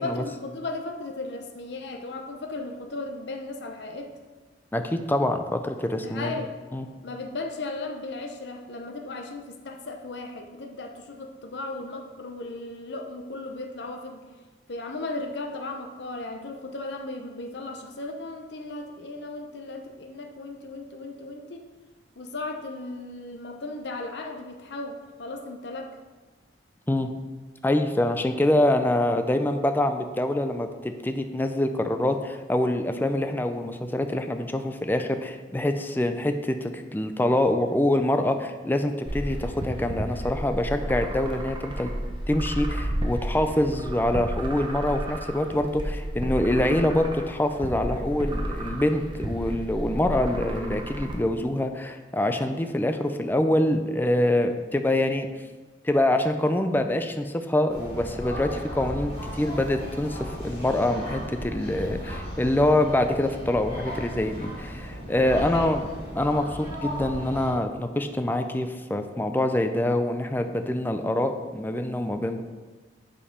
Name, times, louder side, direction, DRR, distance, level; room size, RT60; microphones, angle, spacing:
voice 1, 0.0-4.2 5.8-6.5 7.0-14.2 14.7-21.7 22.2-25.9 65.2-65.8, left 2 dB, 65° left, 4 dB, 0.7 m, -36 dB
voice 2, 4.7-6.3 6.7-6.9 26.9-27.1 27.6-41.9 42.3-55.3 55.8-65.9 66.2-72.4, left 1 dB, 10° left, 7 dB, 0.4 m, -25 dB
sound 1, 39.1-51.1, right 1 dB, 25° right, 0.9 m, -32 dB
sound 2, 57.7-67.5, equal, 35° left, 2.5 m, -36 dB
7.0 x 5.2 x 5.1 m, 1.3 s
head